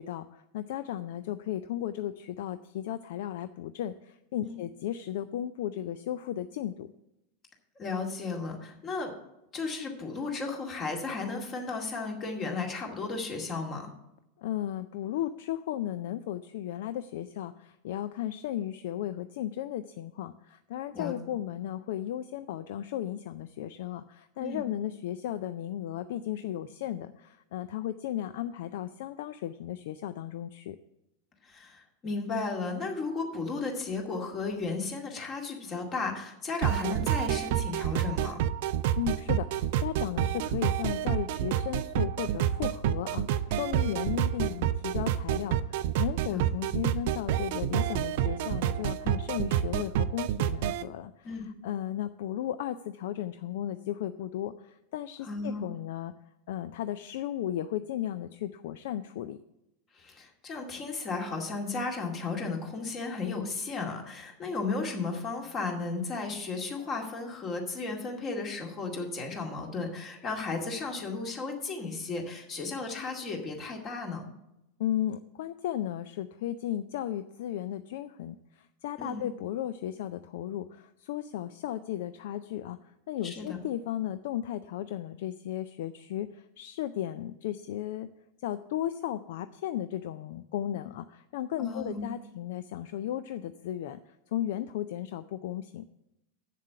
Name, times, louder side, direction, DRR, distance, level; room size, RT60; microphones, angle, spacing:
voice 1, 0.0-6.9 14.4-30.8 38.9-56.1 56.5-59.4 74.8-88.1 88.4-95.8, left 11 dB, 60° left, 13 dB, 0.4 m, -35 dB
voice 2, 7.8-9.1 9.5-13.9 20.9-21.1 24.4-24.6 31.4-38.4 46.3-46.4 51.2-51.4 55.2-55.7 59.9-74.3 79.0-79.2 83.2-83.6 91.6-92.0, left 4 dB, 30° left, 2 dB, 2.2 m, -34 dB
sound 1, 36.6-50.8, right 11 dB, 55° right, 0.4 m, -28 dB
7.6 x 7.3 x 6.8 m, 0.88 s
figure-of-eight pair, 90°, 0 cm